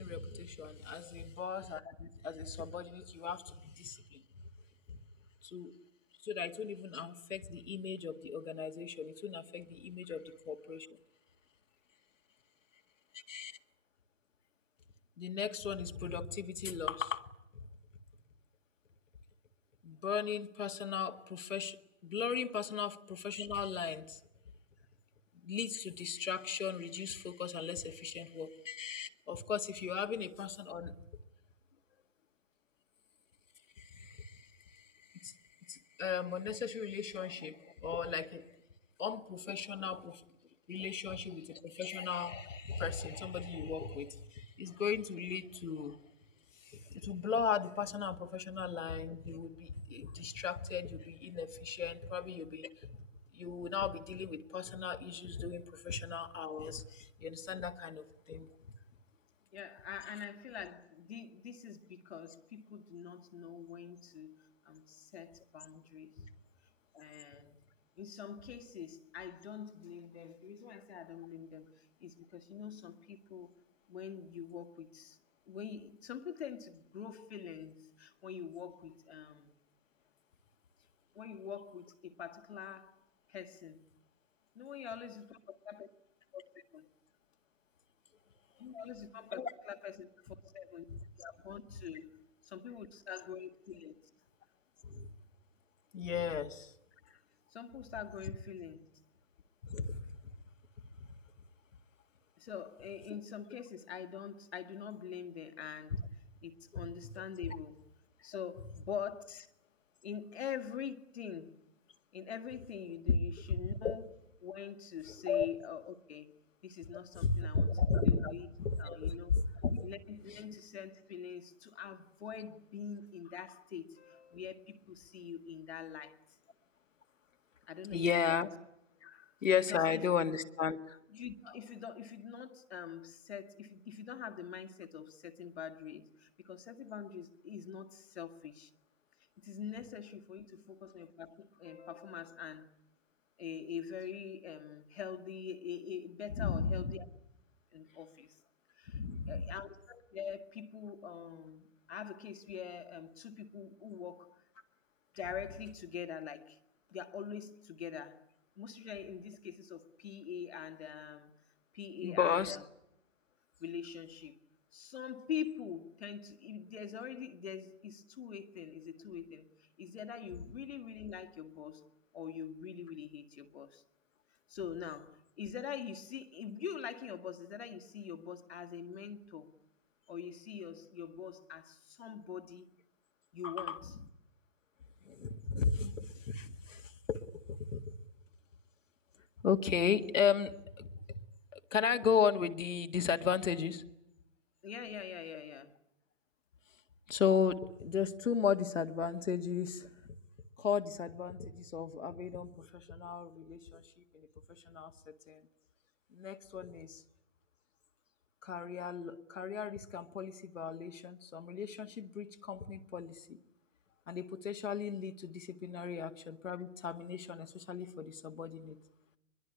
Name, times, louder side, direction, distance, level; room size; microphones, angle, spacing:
voice 1, 0.0-4.2 4.9-5.0 5.4-5.7 6.2-10.9 13.1-13.6 15.2-17.3 17.5-17.6 19.8-21.8 22.0-24.2 25.4-30.9 33.8-34.5 34.7-34.9 35.1-35.3 35.7-38.4 39.0-40.2 40.7-46.0 46.7-52.7 53.3-58.5 89.3-89.5 90.9-91.0 94.8-95.1 95.9-96.7 99.7-100.0 101.0-101.1 106.7-106.9 107.4-107.6 113.1-113.2 113.8-114.0 115.3-115.5 117.2-118.3 118.6-119.8 127.9-128.5 129.4-131.0 146.4-146.9 148.9-149.4 162.0-162.6 183.4-183.8 185.1-187.2 187.5-187.8 189.4-190.9 191.2-191.3 191.5-193.8 197.1-199.9 200.6-203.8 204.1-205.4 206.1-207.0 208.4-213.4 214.1-218.8, left 7 dB, 75° left, 1.9 m, -36 dB
voice 2, 59.5-66.3 66.9-67.6 68.0-73.5 73.9-75.2 75.5-79.5 81.1-83.0 83.3-83.8 84.6-85.9 86.3-86.4 86.7-86.9 88.6-90.9 91.2-94.0 97.0-97.2 97.5-98.8 102.4-106.0 106.4-107.8 108.2-109.5 110.0-111.7 112.1-114.1 114.4-117.7 118.0-118.5 118.8-126.4 127.7-128.4 129.0-129.3 129.7-130.4 131.1-138.7 139.4-142.7 143.4-147.1 147.7-148.4 148.7-149.0 149.3-154.4 155.1-156.6 156.9-158.3 158.6-161.3 161.7-162.7 163.6-164.4 164.7-171.9 172.1-173.8 174.5-179.5 180.1-182.7 183.3-184.0 194.6-195.8, left 8 dB, 55° left, 1.9 m, -45 dB
24.0 x 22.0 x 9.8 m
hypercardioid pair, 160°, 39 cm